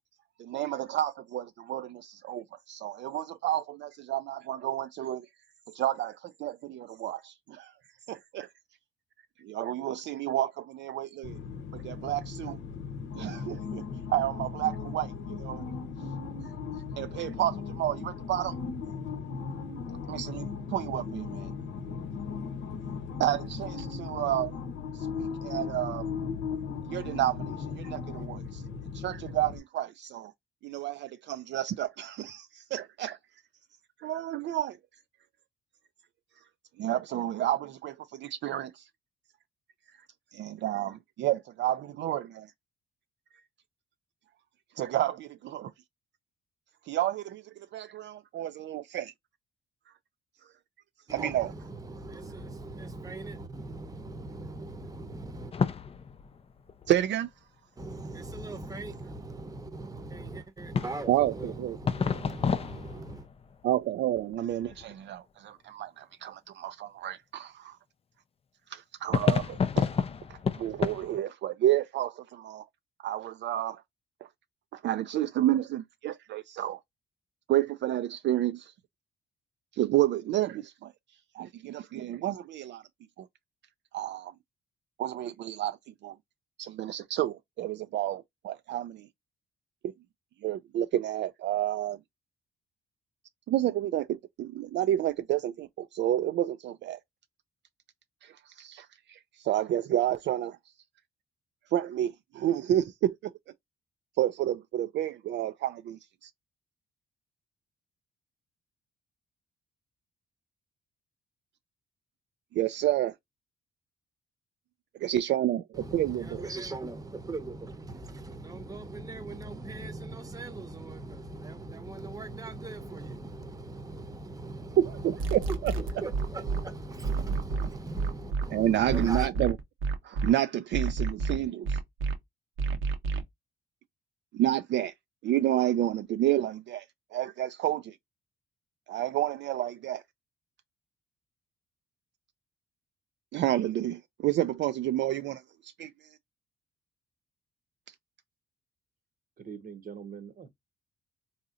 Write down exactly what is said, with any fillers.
the name of the topic was The Wilderness is Over. So it was a powerful message. I'm not going to go into it, but y'all got to click that video to watch. Y'all, you will see me walk up in there, wait, look, with that black suit. I have my black and white, you know. And a pair of parts with Jamal. You at the bottom? Let me see, let me pull you up here, man. I had a chance to uh, speak at uh, your denomination, your neck of the woods, the Church of God in Christ. So, you know, I had to come dressed up. Oh, God. Yeah, absolutely. I was just grateful for the experience. And, um, yeah, to God be the glory, man. To God be the glory. Can y'all hear the music in the background, or is it a little faint? Let me know. This is this fainted. Say it again. It's a little faint. Can't hear it. Oh, okay, hold on. Let me let me change it out because it, it might not be coming through my phone right. Uh, move over here. But yeah, Pastor Jamal, I was uh had a chance to minister yesterday, so grateful for that experience. The boy was nervous, but I had to get up there. It wasn't really a lot of people. Um, wasn't really, really a lot of people to minister to. There was about what? How many? You're looking at. Uh, it wasn't really like a, not even like a dozen people, so it wasn't too bad. So I guess God's trying to prep me for for the for the big uh, congregations. Yes, sir. I guess he's trying to prepare you. I guess he's trying to prepare you. Don't go up in there with no pants and no sandals on, because that, that wouldn't have worked out good for you. And I not the not the pants and the sandals. Not that. You know I ain't going up in there like that. That that's Kojic. I ain't going in there like that. Hallelujah. What's up, Apostle Jamal? You want to speak, man? Good evening, gentlemen.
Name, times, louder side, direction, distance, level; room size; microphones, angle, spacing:
voice 1, 0.4-5.3 5.7-7.7 8.1-8.5 9.4-11.4 11.7-12.6 13.1-13.8 14.1-15.6 17.0-18.6 20.1-21.5 23.2-24.5 24.9-26.1 26.8-28.6 28.9-30.3 30.6-33.2 34.0-34.8 36.8-38.9 40.3-42.5 44.8-45.7 46.9-49.1 51.1-51.5 56.9-57.3 61.1-61.8 63.6-67.8 68.7-69.9 70.3-72.6 73.0-73.8 74.7-76.8 77.5-78.7 79.7-80.9 81.3-82.8 83.2-83.3 83.9-84.3 85.0-85.8 86.0-86.2 86.6-89.1 89.8-89.9 90.4-92.0 93.5-97.0 98.2-100.6 101.7-103.3 104.2-106.3 112.5-113.1 115.0-116.4 124.8-125.7 128.5-129.6 130.0-131.8 134.3-134.9 135.2-136.9 137.1-138.0 138.9-140.0 143.3-146.2, right 13 dB, 65° right, 0.4 m, -30 dB
sound 1, 11.2-29.6, left 5 dB, 70° left, 0.8 m, -37 dB
voice 2, 51.1-55.5 57.8-63.3 115.7-129.3, right 2 dB, 20° right, 0.8 m, -40 dB
sound 2, 55.5-57.4 60.7-63.8 64.2-65.2 69.1-71.2, left 6 dB, 30° left, 0.5 m, -31 dB
sound 3, 125.2-126.6 127.0-128.5 128.9-130.3 130.7-132.1 132.6-133.2, right 4 dB, 80° right, 0.8 m, -29 dB
voice 3, 149.4-150.5, right 7 dB, 45° right, 0.8 m, -43 dB
3.9 x 2.7 x 2.4 m
cardioid pair, 90°, 20 cm